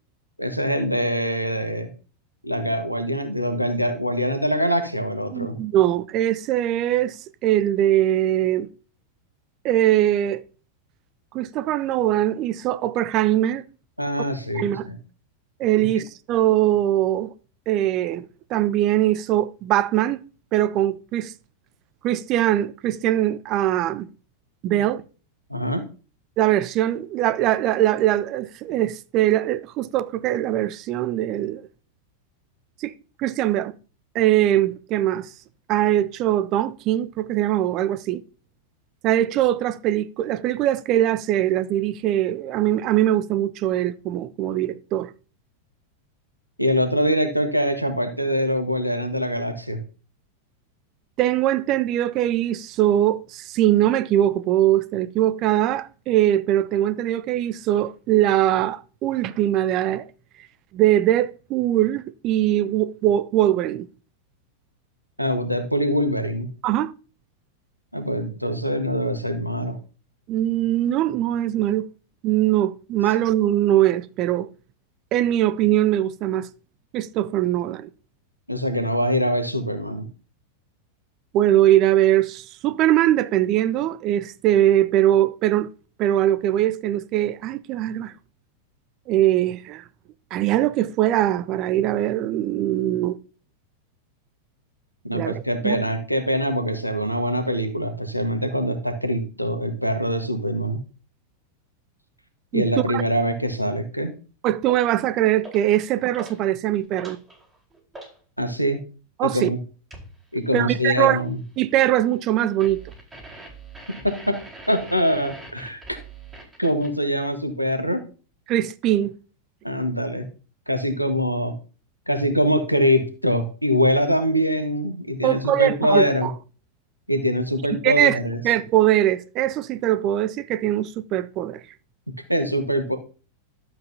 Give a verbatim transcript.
Ese es el de la ga- Guardianes, de los Guardia- Guardianes de la Galaxia o el otro. No, ese es el de eh, Christopher Nolan hizo Oppenheimer. Ah, sí, Oppenheimer. sí. Él hizo eh, también hizo Batman, pero con Chris- Christian Christian ah, Bale. Ajá. La versión, la, la, la, la- la- este, la- justo creo que la versión del, sí, Christian Bale. Eh, ¿qué más? Ha hecho Don King, creo que se llama, o algo así. Se ha hecho otras películas, las películas que él hace, las dirige, a mí, a mí me gusta mucho él como, como director. Y el otro director que ha hecho, aparte de los Guardianes de la Galaxia. Tengo entendido que hizo, si no me equivoco, puedo estar equivocada, eh, pero tengo entendido que hizo la última de, de Deadpool y Wo- Wo- Wolverine. Ah, Deadpool y Wolverine. Ajá. Ah, pues entonces no debe ser malo. No, no es malo. No, malo no, no es, pero en mi opinión me gusta más Christopher Nolan. O sea que no vas a ir a ver Superman. Puedo ir a ver Superman dependiendo, este, pero, pero, pero a lo que voy es que no es que, ay, qué bárbaro. Eh, haría lo que fuera para ir a ver, no, No, la pues qué verdad. pena, qué pena porque se ve una buena película, especialmente cuando está Crypto, el perro de Superman. Y es Tú, la primera vez que sale, ¿qué? pues tú me vas a creer que ese perro se parece a mi perro. Así. Oh, ¿Y sí, cómo, y pero cómo mi se perro, llama? mi perro es mucho más bonito. ¿Cómo se llama su perro? Crispin. Ándale. Casi como, casi como Crypto. Y vuela también. Y tiene Poco le falta. superpoderes. Y tiene Y tiene superpoderes. superpoderes. Eso sí te lo puedo decir que tiene un superpoder. ¿Qué superpo-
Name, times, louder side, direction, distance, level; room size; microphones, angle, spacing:
voice 1, 0.4-1.9 2.4-5.6 14.0-15.0 24.7-24.8 25.5-25.8 46.6-49.8 65.2-66.5 67.9-69.8 78.5-80.0 95.0-100.8 102.5-104.1 108.4-108.8 109.2-109.6 110.3-111.4 114.0-114.4 114.7-115.8 116.6-118.0 119.6-120.3 120.7-121.5 122.1-126.3 127.1-128.4 132.3-133.0, equal, 90° right, 1.3 m, -23 dB
voice 2, 5.3-8.7 9.6-10.4 11.3-13.6 14.6-14.9 15.6-17.3 17.7-20.2 20.5-21.3 22.0-24.1 24.6-25.0 26.4-31.7 32.8-32.9 33.2-33.7 34.1-35.3 35.7-38.2 39.0-45.1 51.2-60.1 60.7-63.9 66.6-66.9 70.3-71.9 72.2-74.5 75.1-76.5 76.9-77.9 81.3-85.7 86.0-88.1 89.1-89.8 90.3-93.2 95.1-95.3 95.6-95.8 102.5-103.0 104.4-107.2 109.2-109.5 110.5-111.2 111.6-112.8 118.5-119.1 125.2-126.3 127.8-128.2 128.4-131.6, right 13 dB, 40° right, 0.6 m, -21 dB
sound 1, 104.7-105.0 105.4-105.8 106.1-106.4 106.7-108.2 109.9-110.1 112.6-117.0, right 2 dB, 10° right, 4.7 m, -42 dB
12.0 x 7.9 x 2.7 m
figure-of-eight pair, 90°, 0 cm